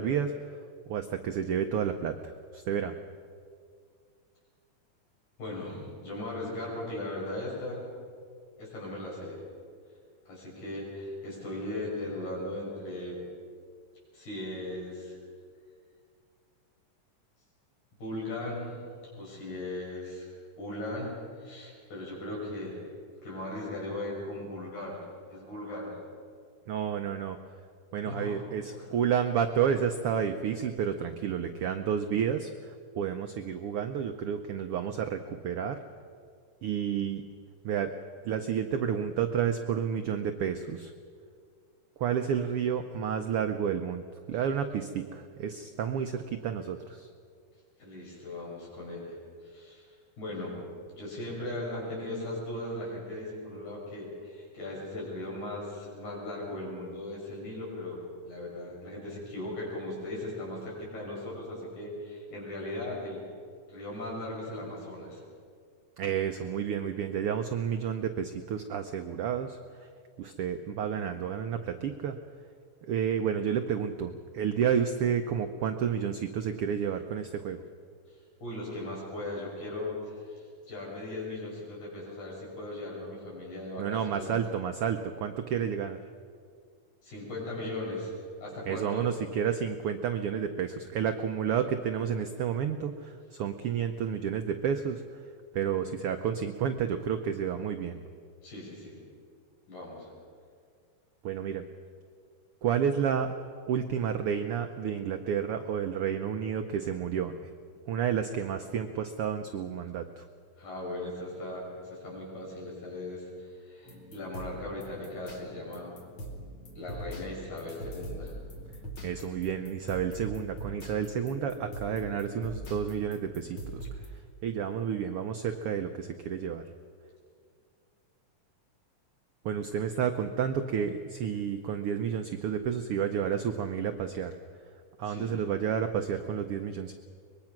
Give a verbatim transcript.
vidas o hasta que se lleve toda la plata. Usted verá. Bueno, yo me voy a arriesgar porque la verdad esta, esta no me la sé. Así que estoy eh, dudando entre si es Bulgan o si es Ulan, pero yo creo que, que me voy a arriesgar y voy a ir con Bulgar. Es Bulgar. No, no, no. Bueno, Javier, es Ulan Bator, esa estaba difícil, pero tranquilo, le quedan dos vidas, podemos seguir jugando, yo creo que nos vamos a recuperar. Y vean, la siguiente pregunta otra vez por un millón de pesos. ¿Cuál es el río más largo del mundo? Le voy a dar una pistica, está muy cerquita a nosotros. Listo, vamos con ella. Bueno, yo siempre he tenido esas dudas, la gente dice por un lado que, que a veces el río más, más largo del mundo es el Nilo, pero la verdad la gente se equivoca, como usted dice, está más cerquita de nosotros, así que en realidad el río más largo es el Amazonas. Eso, muy bien, muy bien, ya llevamos un millón de pesitos asegurados, usted va ganando, gana una platica. Eh, bueno, yo le pregunto, el día de usted, como ¿cuántos milloncitos se quiere llevar con este juego? Uy, los que más pueda, yo quiero llevarme diez milloncitos de pesos, a ver si puedo llevarme a mi familia. No, no, más alto, más alto, ¿cuánto quiere llegar? cincuenta millones. ¿Hasta eso, vámonos siquiera cincuenta millones de pesos. El acumulado que tenemos en este momento son quinientos millones de pesos, pero si se va con cincuenta yo creo que se va muy bien. Sí, sí, sí. Vamos. Bueno, mira, ¿cuál es la última reina de Inglaterra o del Reino Unido que se murió? Una de las que más tiempo ha estado en su mandato. Ah, bueno, esa está, esa está muy fácil. Esta es la monarca británica, se llama la reina Isabel segunda. Eso, muy bien, Isabel segunda. Con Isabel segunda acaba de ganarse unos dos millones de pesitos. Y ya vamos muy bien, vamos cerca de lo que se quiere llevar. Bueno, usted me estaba contando que si con diez milloncitos de pesos se iba a llevar a su familia a pasear. ¿A dónde se los va a llevar a pasear con los diez milloncitos?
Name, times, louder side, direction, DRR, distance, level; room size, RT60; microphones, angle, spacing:
voice 1, 0.0-2.9 26.7-27.4 27.9-35.8 36.6-37.2 37.6-37.9 38.2-40.9 42.0-44.0 44.3-47.1 66.0-69.6 70.2-72.2 72.8-77.6 83.8-86.0 88.7-95.2 95.5-98.0 101.2-101.6 102.6-103.3 103.7-107.5 107.9-110.2 119.0-123.9 124.4-126.6 129.4-134.3 135.0-136.9, right 8 dB, 80° right, 7 dB, 1.3 m, -30 dB
voice 2, 5.4-7.8 8.6-9.4 10.3-13.2 14.1-15.2 18.0-18.8 19.2-20.3 20.6-22.8 23.2-25.0 25.3-26.0 28.0-28.4 28.7-28.9 47.8-49.2 49.4-49.9 50.2-50.6 50.9-63.3 63.7-65.2 78.4-84.4 87.0-89.0 98.4-99.0 99.7-100.1 110.6-115.9 116.8-118.3 135.1-135.4, left 1 dB, 70° left, -3 dB, 7.4 m, -38 dB
sound 1, 113.8-124.1, right 1 dB, 45° left, 2.9 m, -43 dB
23.5 x 21.0 x 6.0 m, 2.1 s
omnidirectional pair, 3.6 m